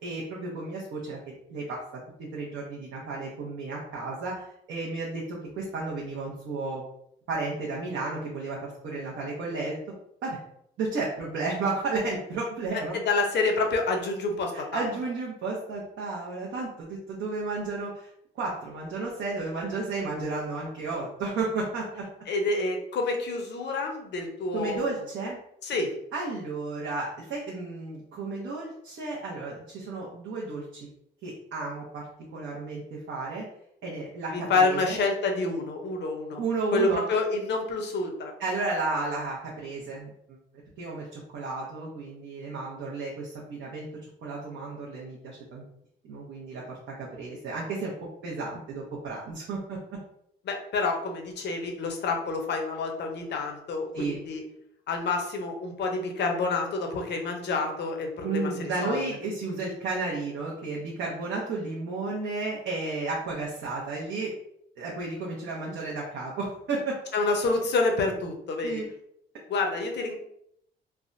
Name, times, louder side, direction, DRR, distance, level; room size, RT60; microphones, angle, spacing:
voice 1, 0.0-1.8 2.2-6.8 7.3-9.8 10.2-10.4 10.8-13.0 14.5-22.1 24.5-25.4 26.1-30.9 31.2-33.4 33.8-35.0 36.4-37.1 38.4-40.4 40.8-43.9 44.2-45.6 46.0-47.9 48.2-50.0 53.9-54.2 58.2-64.3 64.8-66.9 68.6-68.9, right 3 dB, 75° right, -4 dB, 0.8 m, -33 dB
voice 2, 12.9-14.8 22.3-24.8 25.6-25.9 34.3-36.4 36.7-38.3 50.5-54.4 54.9-59.0 67.1-68.7 69.5-70.1, left 3 dB, 60° left, 3 dB, 0.7 m, -28 dB
3.4 x 2.1 x 2.6 m, 0.74 s
cardioid pair, 90°, 20 cm